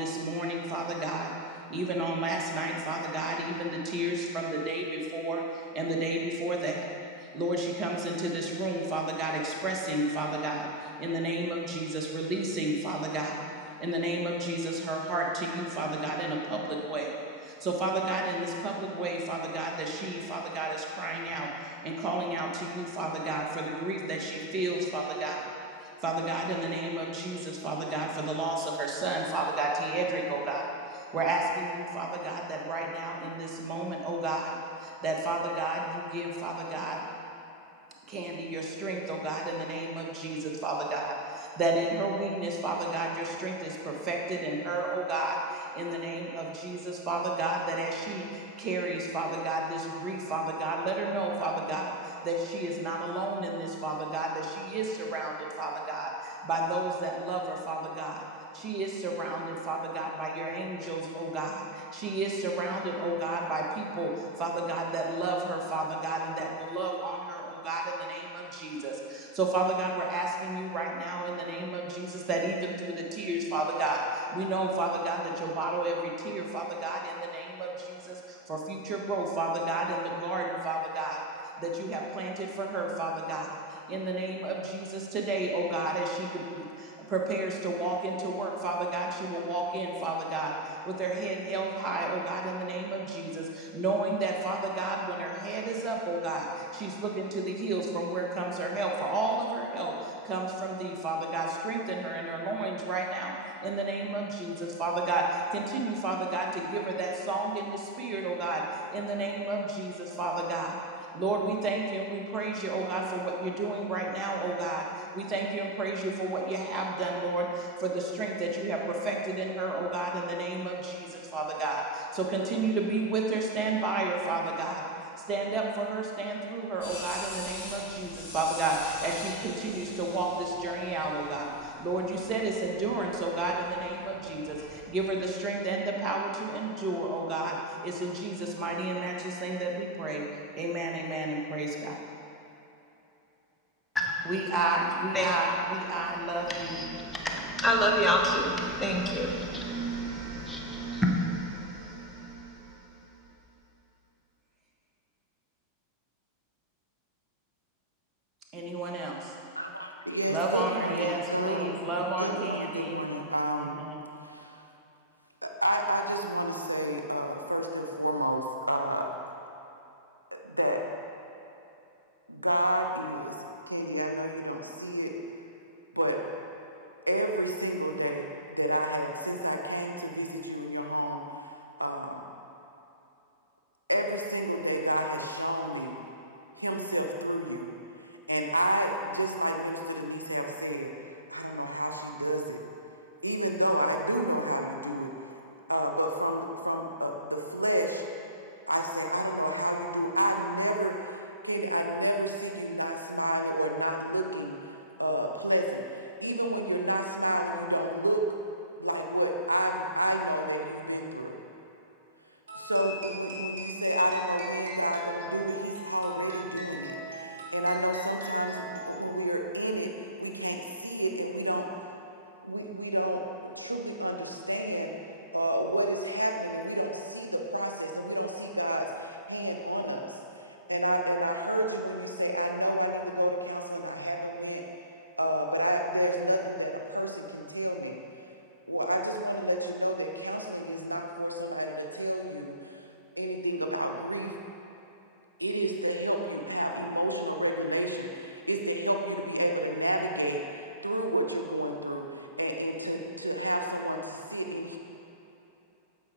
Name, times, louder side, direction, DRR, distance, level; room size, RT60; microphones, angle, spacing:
voice 1, 0.0-1.3 1.7-6.9 7.3-13.4 13.8-25.5 25.8-37.0 38.1-58.2 58.5-81.2 81.6-103.3 103.6-110.8 111.1-124.8 125.3-140.2 140.5-142.0 144.2-146.8 158.5-159.3 160.3-163.0 163.6-164.0, right 2 dB, 30° right, 0 dB, 0.9 m, -32 dB
sound 1, 126.8-135.2, left 2 dB, 65° left, 1.1 m, -44 dB
voice 2, 143.9-144.3 145.1-145.3 146.5-151.1, equal, 5° left, -1 dB, 0.7 m, -29 dB
sound 2, 145.6-153.6, right 4 dB, 15° right, 1.2 m, -40 dB
voice 3, 159.6-161.8 162.2-163.8 164.3-164.5 165.4-169.1 170.4-170.8 172.3-173.4 173.7-175.1 175.9-176.2 177.1-181.5 181.8-182.2 183.9-185.9 186.6-187.7 188.3-190.9 191.3-192.6 193.2-195.1 195.7-198.0 198.7-204.6 205.0-205.8 206.2-208.3 208.8-211.4 212.5-221.7 222.4-224.9 225.3-230.2 230.7-234.6 235.2-238.0 238.7-242.8 243.2-244.3 245.4-254.8, right 1 dB, 85° right, 5 dB, 0.4 m, -30 dB
sound 3, 212.5-219.3, equal, 65° right, 1.2 m, -40 dB
7.8 x 4.6 x 3.5 m, 3.0 s
figure-of-eight pair, 90°, 0 cm